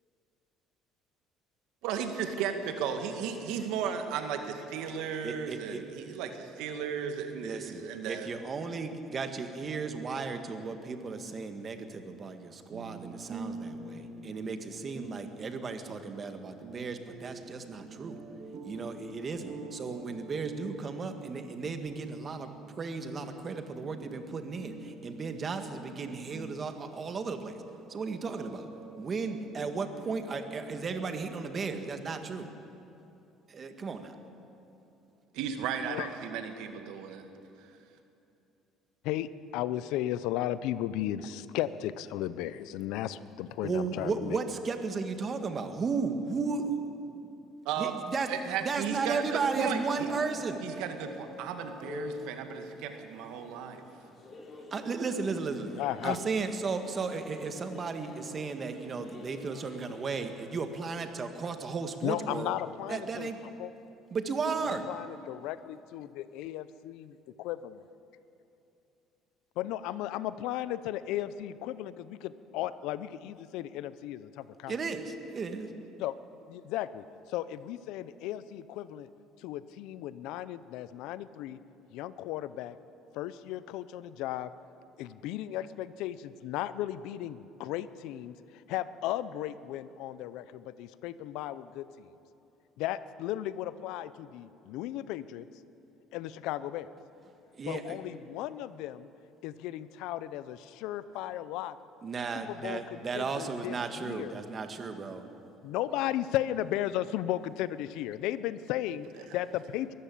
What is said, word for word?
Well, he's just skeptical. He he he's more on like the Steelers. It, it, it, he's like Steelers. And listen, and if you only got your ears wired to what people are saying negative about your squad, then it sounds that way, and it makes it seem like everybody's talking bad about the Bears, but that's just not true. You know, it, it isn't. So when the Bears do come up, and, they, and they've been getting a lot of praise, a lot of credit for the work they've been putting in, and Ben Johnson's been getting hailed as all, all over the place. So what are you talking about? When, at what point are, is everybody hating on the Bears? That's not true. Uh, come on now. He's right. I don't see many people doing it. Hate, I would say, is a lot of people being skeptics of the Bears, and that's the point well, I'm trying what, to make. What skeptics are you talking about? Who? Who? Um, that's has, that's not everybody. That's one person. He's got a good point. I'm a Bears fan. I've been a skeptic my whole life. Uh, listen, listen, listen. Uh-huh. I'm saying, so, so if, if somebody is saying that, you know, they feel a certain kind of way, if you applying it to across the whole sports no, I'm not applying that, that ain't, but you are. I'm applying it directly to the A F C equivalent. But no, I'm I'm applying it to the A F C equivalent because we could, like, we could easily say the N F C is a tougher conference. It is. It is. No, exactly. So if we say the A F C equivalent to a team with nine, that's nine and three, young quarterback, first year coach on the job, beating expectations, not really beating great teams, have a great win on their record, but they scraping by with good teams. That's literally what applied to the New England Patriots and the Chicago Bears. Yeah. But only one of them is getting touted as a surefire lock. Nah, that, that also is not true. Year. That's not true, bro. Nobody's saying the Bears are a Super Bowl contender this year. They've been saying that the Patriots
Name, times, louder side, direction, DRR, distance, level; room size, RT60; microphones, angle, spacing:
voice 1, 1.8-8.3 35.3-37.3 37.6-37.7 47.7-47.9 48.3-50.1 50.6-53.8, right 7 dB, 80° right, 6 dB, 2.0 m, -35 dB
voice 2, 5.2-5.8 7.4-18.2 18.6-22.5 22.8-27.6 27.9-28.7 29.0-32.5 33.5-34.1 43.6-47.0 47.8-50.6 54.7-62.6 62.9-63.4 64.1-64.8 74.7-75.7 97.5-98.0 102.0-105.2, right 4 dB, 35° right, 7 dB, 1.8 m, -35 dB
sound 1, 12.7-32.3, right 3 dB, 50° right, 2.1 m, -47 dB
voice 3, 39.0-44.4 55.8-56.2 62.0-63.3 63.6-63.7 64.9-67.8 69.6-74.8 76.0-76.1 76.5-77.0 77.3-79.1 79.4-81.6 81.9-82.8 83.1-84.5 85.0-88.3 88.7-92.1 92.8-95.5 96.1-96.9 97.6-99.1 99.4-101.8 102.3-104.3 105.6-109.9, left 13 dB, 80° left, 15 dB, 0.7 m, -35 dB
sound 2, 49.8-60.9, left 3 dB, 35° left, 4.2 m, -48 dB
22.5 x 13.5 x 8.6 m, 2.8 s
cardioid pair, 110°, 0 cm